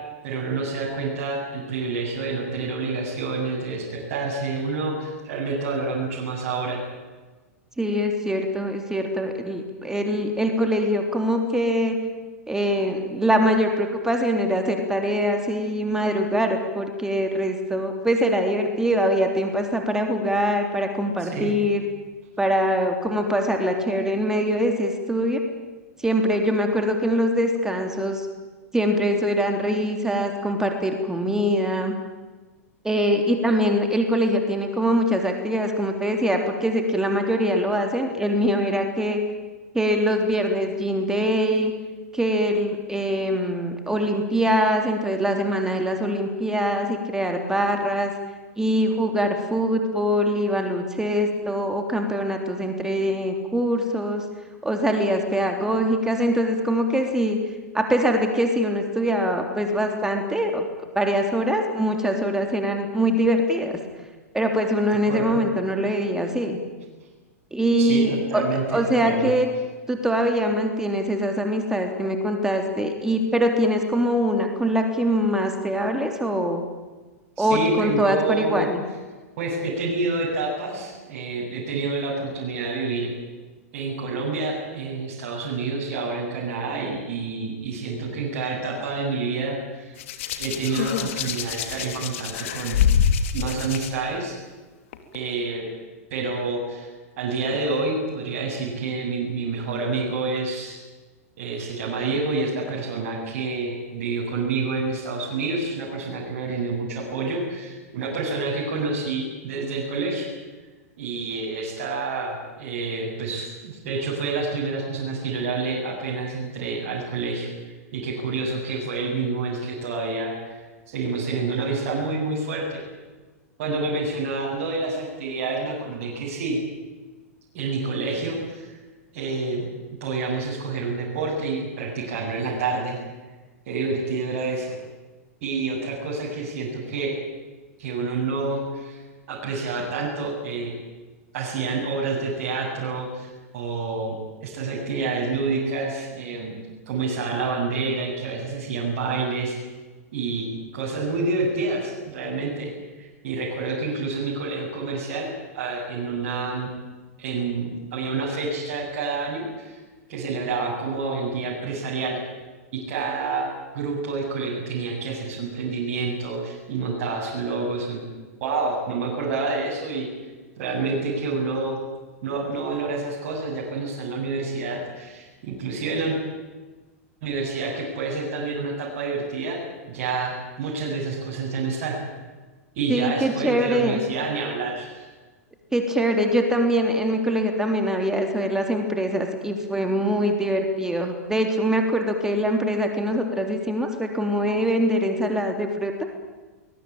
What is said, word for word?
pero uno no se da cuenta del privilegio de no tener obligaciones, de despertarse. Uno realmente valora mucho más ahora. Sí, es cierto, es cierto. El, el, el colegio como que eh, la mayor preocupación era hacer tareas y madrugar, porque el resto pues era divertido, había tiempo hasta para jugar, para Sí, compartir, para como pasarla chévere en medio de ese estudio. Siempre, yo me acuerdo que en los descansos siempre eso eran risas, compartir comida. Eh, y también el colegio tiene como muchas actividades, como te decía, porque sé que la mayoría lo hacen. El mío era que, que los viernes Gym Day, que el, em, Olimpiadas, entonces la semana de las Olimpiadas y crear barras y jugar fútbol y baloncesto o campeonatos entre cursos o salidas pedagógicas. Entonces como que sí, a pesar de que sí uno estudiaba pues bastante, varias horas, muchas horas eran muy divertidas, pero pues uno de en ese acuerdo. momento no lo veía así. Sí, Y o, totalmente o de sea acuerdo. que tú todavía mantienes esas amistades que me contaste, y pero tienes como una con la que más te hables o, o Sí, con todas por tengo, igual. pues he tenido etapas, eh, he tenido la oportunidad de vivir en Colombia, en Estados Unidos y ahora en Canadá y, y- y siento que en cada etapa de mi vida he tenido la oportunidad de estar en contacto con más amistades, eh, pero al día de hoy podría decir que mi, mi mejor amigo es, eh, se llama Diego y es la persona que vivió conmigo en Estados Unidos, es una persona que me brindó mucho apoyo, una persona que conocí desde el colegio y esta, eh, pues de hecho fue de las primeras personas que yo le hablé apenas entré al colegio y qué curioso que fue el mismo el que todavía seguimos teniendo una amistad muy, muy fuerte. Cuando me mencionaban lo de las actividades, me acordé que sí, en mi colegio eh, podíamos escoger un deporte y practicarlo en la tarde. Qué divertido era eso. Y otra cosa que siento que, que uno no apreciaba tanto, eh, hacían obras de teatro o estas actividades lúdicas, eh, como izar la bandera y que a veces hacían bailes y cosas muy divertidas, realmente. Y recuerdo que incluso en mi colegio comercial, ah, en una, en, había una fecha cada año que celebraba como el día empresarial y cada grupo del colegio tenía que hacer su emprendimiento y montaba su logo, su... ¡Wow! No me acordaba de eso y realmente que uno no, no valora esas cosas ya cuando está en la universidad. Inclusive en la universidad, que puede ser también una etapa divertida, ya muchas de esas cosas ya no están. Y ya Sí, qué después de la chévere. universidad ni hablar. Qué chévere, yo también, en mi colegio también había eso de las empresas y fue muy divertido. De hecho, me acuerdo que la empresa que nosotras hicimos fue como de vender ensaladas de fruta.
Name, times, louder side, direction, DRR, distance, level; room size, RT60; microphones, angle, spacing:
voice 1, 0.2-6.8 21.2-21.5 65.1-65.4 67.8-69.3 77.4-78.7 79.4-83.1 83.7-90.0 90.4-92.8 93.3-94.4 95.1-95.7 96.1-100.8 101.4-110.3 111.0-117.5 117.9-120.6 120.9-122.8 123.6-126.6 127.5-128.7 129.1-129.6 130.0-133.0 133.7-134.8 135.4-137.1 137.8-139.0 139.3-140.7 141.3-146.6 146.9-149.6 150.1-150.5 150.7-152.7 153.0-155.3 155.5-156.7 157.2-159.8 160.1-162.2 162.7-163.5 163.7-168.0 168.4-170.1 170.6-171.8 172.2-176.2 177.2-179.6 179.9-182.0 182.7-185.1, right 3 dB, 50° right, -5 dB, 8.0 m, -28 dB
voice 2, 7.8-12.0 12.5-21.8 22.4-25.4 26.0-28.3 28.7-31.9 32.8-39.2 39.7-41.7 42.1-48.1 48.6-54.3 54.6-57.4 57.7-60.6 60.9-63.8 64.3-66.6 67.5-69.5 69.9-76.6 77.4-78.8 182.9-184.0 185.7-196.1, equal, 5° right, 3 dB, 3.6 m, -23 dB
Hands, 90.0-93.9 94.9-95.2, left 8 dB, 55° left, 2.9 m, -25 dB
24.0 x 21.5 x 9.0 m, 1.3 s
figure-of-eight pair, 95°, 8 cm